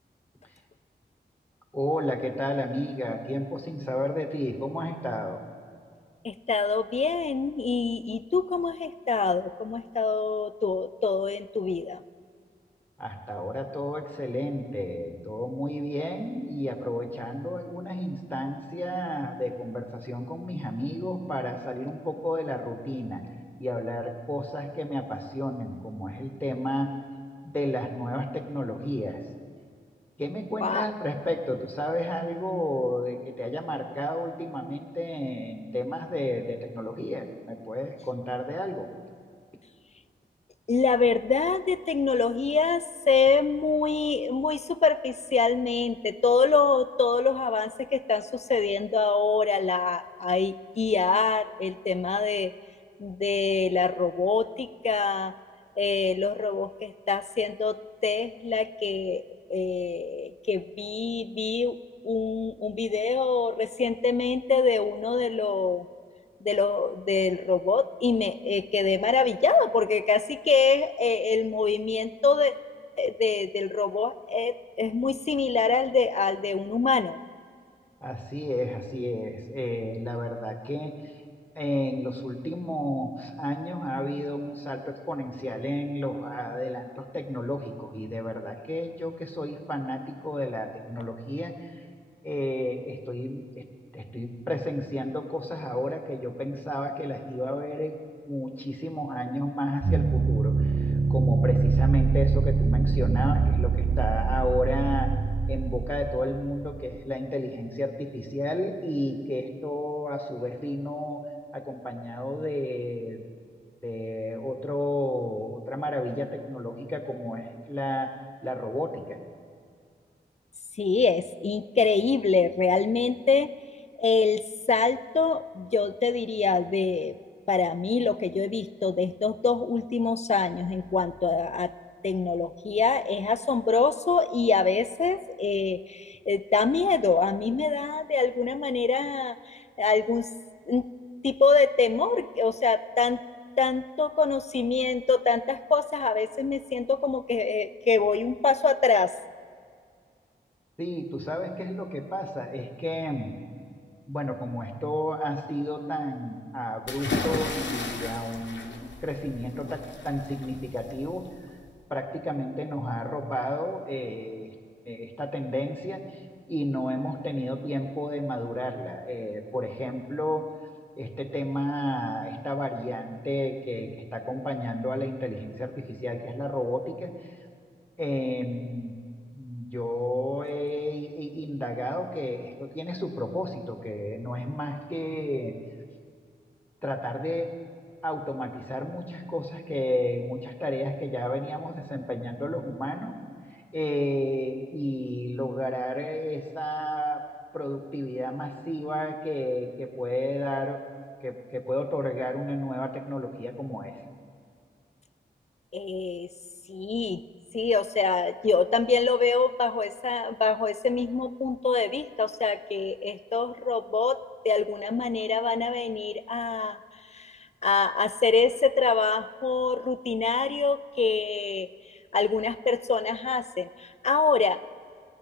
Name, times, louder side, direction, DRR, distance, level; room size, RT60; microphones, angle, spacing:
voice 1, 1.7-5.4 13.0-23.2 23.6-26.9 27.4-29.2 30.2-38.9 78.0-81.1 81.5-91.8 92.2-93.6 93.9-97.9 98.3-105.1 105.5-111.2 111.5-113.2 113.8-118.1 118.4-119.2 150.8-153.3 154.1-161.2 161.9-164.5 164.9-166.2 166.5-170.4 171.0-177.1 178.0-178.9 179.3-185.5 186.8-187.5 188.0-193.1 193.7-197.2 197.5-200.8 201.2-203.9, left 1 dB, 10° left, 4 dB, 1.6 m, -32 dB
voice 2, 6.2-12.0 30.6-30.9 40.7-52.5 53.0-55.3 55.8-57.8 58.0-59.2 59.5-61.8 62.0-65.9 66.4-72.5 73.0-77.2 120.8-123.5 124.0-124.4 124.7-127.1 127.5-131.7 132.0-140.3 140.7-140.8 141.2-143.2 143.6-149.1 205.7-206.3 206.7-207.2 207.5-214.2 214.4-216.8 217.1-221.7 222.1-224.6, left 5 dB, 35° left, 14 dB, 0.4 m, -25 dB
sound 1, 99.8-107.0, right 4 dB, 35° right, 0.5 m, -24 dB
sound 2, 156.9-161.7, left 3 dB, 80° left, 1.1 m, -34 dB
18.0 x 10.0 x 3.8 m, 2.1 s
cardioid pair, 50°, 19 cm